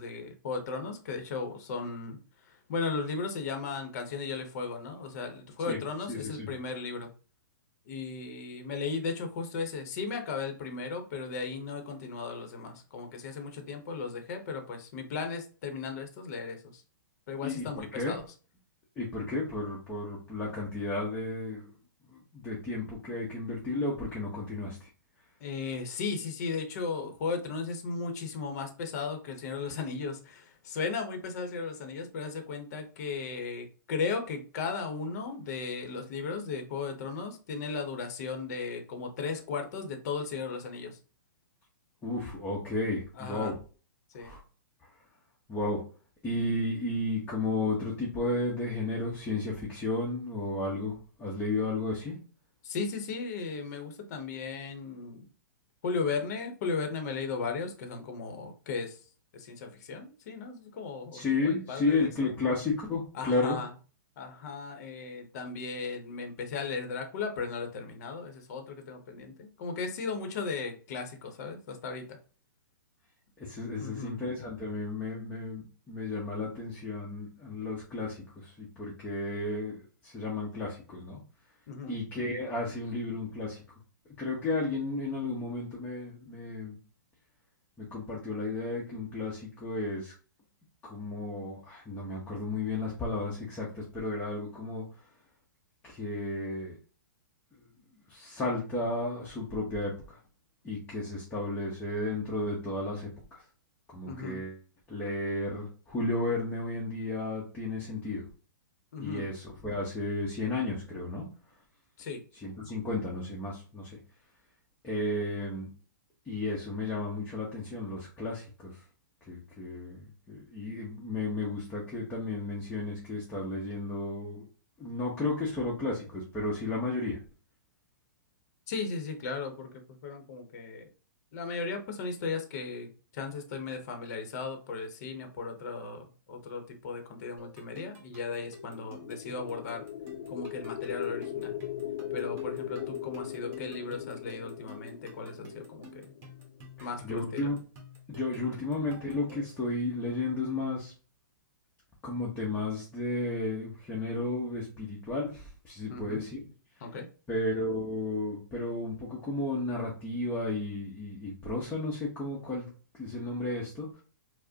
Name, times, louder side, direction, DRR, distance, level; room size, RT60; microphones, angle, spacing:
voice 1, 0.0-2.2 2.5-7.1 7.9-16.8 17.3-18.2 25.4-41.0 43.2-43.5 44.1-44.3 52.6-55.3 55.8-59.0 59.3-62.3 63.1-63.7 64.2-72.2 73.8-74.2 81.7-81.9 104.0-104.4 108.9-109.2 112.0-112.2 128.7-130.8 131.3-139.8 140.3-141.6 142.1-146.1 146.8-147.5 148.3-148.5 155.9-156.2 156.8-157.1, left 4 dB, 50° left, 5 dB, 0.8 m, -36 dB
voice 2, 6.1-6.5 17.4-18.2 19.0-21.7 22.1-24.9 42.0-43.6 44.2-44.4 45.5-45.8 46.2-52.2 61.1-63.6 73.4-81.2 81.9-83.6 84.2-86.8 87.8-90.1 90.8-94.8 95.8-96.8 98.1-100.2 100.6-103.4 103.9-104.6 104.9-108.2 109.0-111.3 112.3-114.0 114.8-115.7 116.3-118.8 119.3-124.5 124.8-127.2 146.8-147.6 148.1-150.9 152.0-156.4 157.3-162.7 162.9-163.9, left 2 dB, 15° left, -4 dB, 0.8 m, -33 dB
sound 1, 137.4-149.7, left 1 dB, 20° right, 1.3 m, -51 dB
sound 2, 138.6-146.7, left 11 dB, 65° left, 0.4 m, -39 dB
4.7 x 2.1 x 2.7 m, 0.37 s
hypercardioid pair, 140°, 11 cm